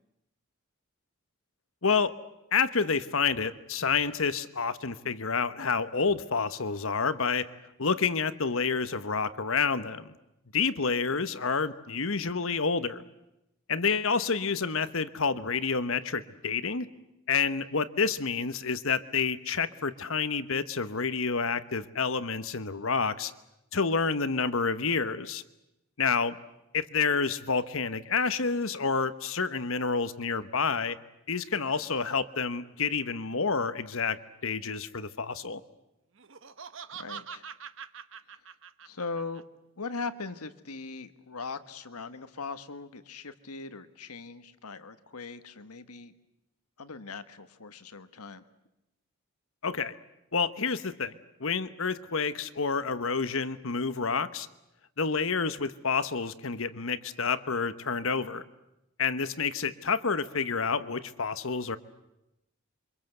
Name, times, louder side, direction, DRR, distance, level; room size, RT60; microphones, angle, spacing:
voice 1, 1.8-2.1 2.5-7.5 7.8-10.1 10.5-13.0 13.7-16.9 17.3-23.3 23.7-25.4 26.0-26.4 26.7-31.0 31.3-35.6 49.6-49.9 50.3-51.1 51.4-54.5 55.0-58.4 59.0-61.8, left 5 dB, 65° left, 13 dB, 1.2 m, -29 dB
Laughter, 36.2-39.4, right 7 dB, 60° right, 1.0 m, -44 dB
voice 2, 36.9-37.5 38.8-39.4 39.8-46.1 46.8-48.4, left 4 dB, 85° left, 11 dB, 1.5 m, -40 dB
28.0 x 25.0 x 8.0 m, 0.91 s
head